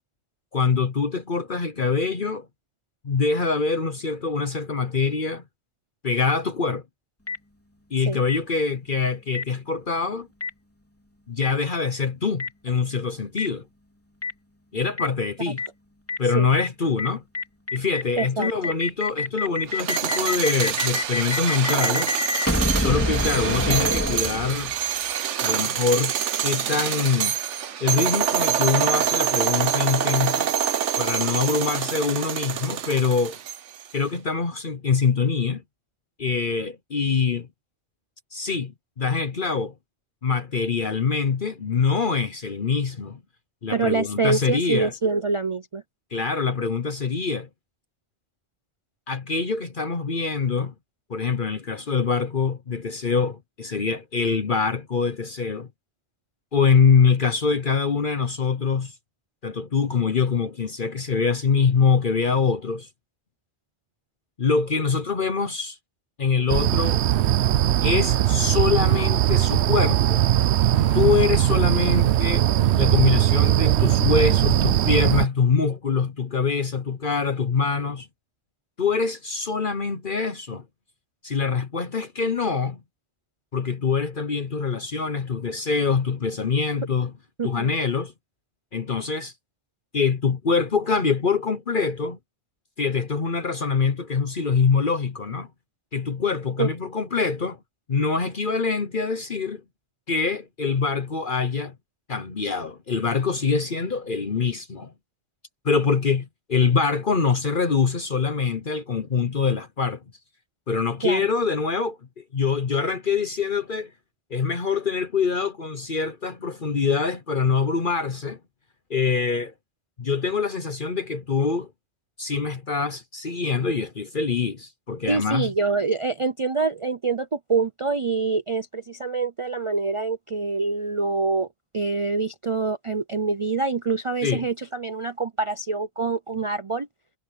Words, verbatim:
Cuando tú te cortas el cabello, deja de haber un cierto, una cierta materia pegada a tu cuerpo. Y el Sí, cabello que, que, que te has cortado ya deja de ser tú, en un cierto sentido. Era parte de ti, pero sí, no eres tú, ¿no? Y fíjate, esto es lo exacto. bonito, esto es lo bonito de este tipo de, de experimentos mentales, solo que, claro, uno tiene que cuidar a lo mejor qué tan el ritmo con el que uno hace la pregunta intensa para no abrumarse uno mismo, pero creo que estamos en, en sintonía. Eh, y sí, das en el clavo, materialmente no es el mismo. La Pero la pregunta esencia sigue sería, siendo la misma. claro, la pregunta sería, aquello que estamos viendo, por ejemplo, en el caso del barco de Teseo, que sería el barco de Teseo, o en el caso de cada uno de nosotros, tanto tú como yo, como quien sea que se vea a sí mismo o que vea a otros, lo que nosotros vemos en el otro es solamente su cuerpo. Tú eres solamente la combinación de tus huesos, tus piernas, tus músculos, tu cabeza, tu cara, tus manos. Tú eres solamente eso. Si la respuesta es que no, porque tú eres también tus relaciones, tus deseos, tus pensamientos, tus Ujú. anhelos, entonces que tu cuerpo cambie por completo, fíjate, esto es un razonamiento que es un silogismo lógico, ¿no? Que tu cuerpo cambie por completo no es equivalente a decir que el barco haya cambiado. El barco sigue siendo el mismo, pero porque el barco no se reduce solamente al conjunto de las partes. Pero no Claro, quiero, de nuevo, yo, yo arranqué diciéndote, es mejor tener cuidado con ciertas profundidades para no abrumarse. Eh, yo tengo la sensación de que tú sí me estás siguiendo y estoy feliz, porque sí, sí, además, yo eh, eh, entiendo, entiendo tu punto y es precisamente la manera en que lo he visto en, en mi vida. Incluso a veces he sí, hecho también una comparación con un árbol.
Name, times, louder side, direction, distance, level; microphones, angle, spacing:
voice 1, 0.5-2.5 3.0-5.4 6.0-6.8 7.9-10.3 11.3-13.6 14.7-15.6 16.2-17.2 17.7-22.2 22.8-24.7 25.4-26.1 26.4-27.3 27.8-30.5 31.0-33.4 33.9-35.6 36.2-37.5 38.3-39.7 40.2-43.2 43.6-44.9 46.1-47.5 49.1-50.7 51.1-55.7 56.5-58.9 59.4-62.9 64.4-65.8 66.2-67.0 67.8-70.2 70.9-72.5 72.8-78.1 78.8-80.6 81.2-82.8 83.5-87.1 87.4-88.1 88.7-89.3 89.9-92.2 92.8-95.5 95.9-97.6 97.9-99.6 100.1-101.7 102.1-104.9 105.6-110.0 110.7-113.9 114.3-118.4 118.9-119.5 120.0-121.7 122.2-125.5 134.2-134.5, left 5 dB, 50° left, 1.2 m, -24 dB
Boom, 7.3-7.4 8.3-8.4 9.3-9.4 10.4-10.5 11.4-11.5 12.4-12.5 13.4-13.5 14.2-14.3 15.0-15.1 15.6-15.7 16.1-16.2 16.6-16.7 17.0-17.1 17.3-24.9, left 2 dB, 10° left, 3.2 m, -26 dB
voice 2, 18.2-18.5 43.7-45.8 87.4-87.7 96.6-96.7 111.0-111.3 125.1-131.5 131.7-136.9, right 4 dB, 35° right, 0.6 m, -25 dB
sound 1, 19.7-33.8, right 9 dB, 90° right, 1.2 m, -26 dB
sound 2, 66.5-75.3, right 12 dB, 70° right, 0.9 m, -20 dB
omnidirectional pair, 1.2 m